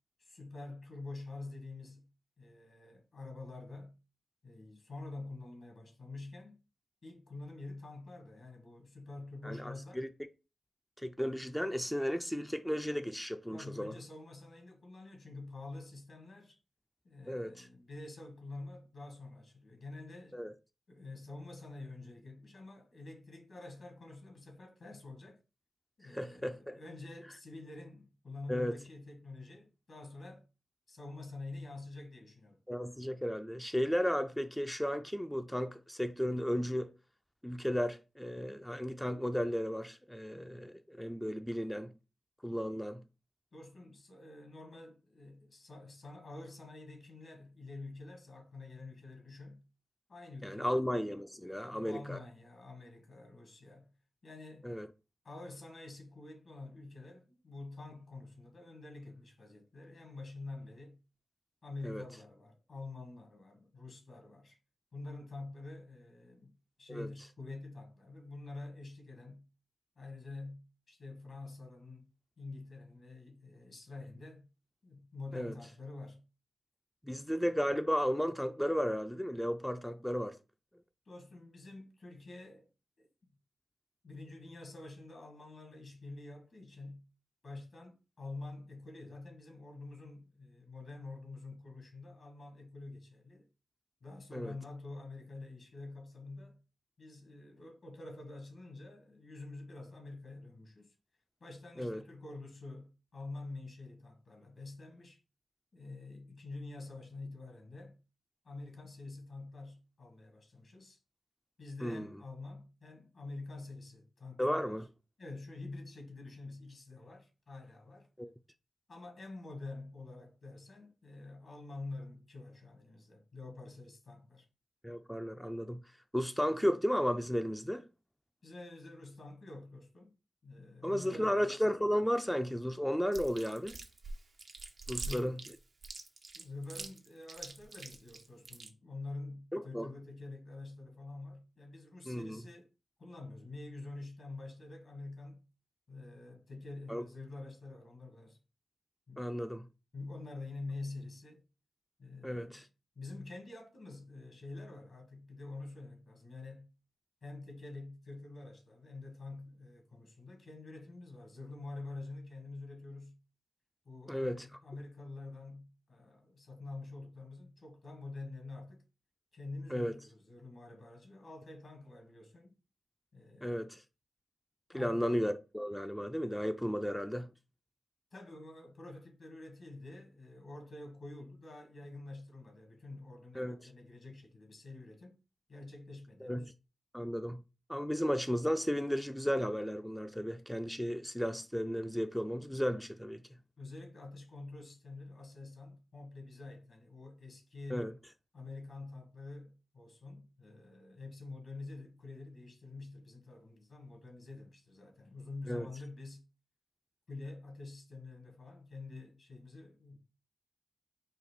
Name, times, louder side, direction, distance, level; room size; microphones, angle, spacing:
voice 1, 0.2-2.1 2.4-3.9 4.4-6.6 7.0-10.0 13.5-16.6 17.0-20.4 20.9-25.4 26.0-30.4 30.9-32.6 43.5-49.6 50.1-50.8 51.6-53.9 54.2-54.8 55.2-61.0 61.6-64.6 64.9-69.4 70.0-72.1 72.4-74.5 74.8-76.2 81.1-82.7 83.0-83.1 84.0-87.0 87.4-93.5 94.0-96.6 97.0-100.9 101.4-105.2 105.7-108.0 108.4-111.0 111.6-114.8 115.2-118.1 118.9-124.4 128.4-130.1 130.4-131.4 134.9-135.4 136.3-142.7 143.0-145.4 145.9-148.4 149.1-149.3 149.9-151.4 152.0-152.6 152.9-156.7 157.2-163.2 163.8-168.8 169.3-172.6 173.1-173.7 174.7-175.1 178.1-185.2 185.5-186.5 193.6-197.9 198.3-206.2 207.1-210.0, left 3 dB, 70° left, 1.4 m, -47 dB
voice 2, 9.4-10.1 11.0-13.9 17.3-17.7 20.3-20.5 26.1-26.8 28.5-28.7 32.7-36.9 37.4-41.9 42.4-43.0 50.4-52.2 54.6-54.9 61.8-62.0 66.9-67.1 75.3-75.5 77.0-80.4 94.3-94.5 101.8-102.0 111.8-112.1 114.4-114.8 118.2-118.3 124.8-125.8 126.1-127.9 130.8-133.8 134.9-135.3 139.5-139.9 142.1-142.4 146.9-147.0 149.2-149.7 152.2-152.6 164.1-164.5 169.7-169.9 173.4-173.8 174.7-177.3 183.4-183.6 186.2-186.5 186.9-187.4 187.7-193.2 197.7-197.9 205.5-205.7, equal, 5° left, 0.4 m, -34 dB
Chewing mastication, 133.1-138.7, right 3 dB, 70° right, 0.7 m, -44 dB
4.2 x 2.5 x 4.2 m
cardioid pair, 45°, 0 cm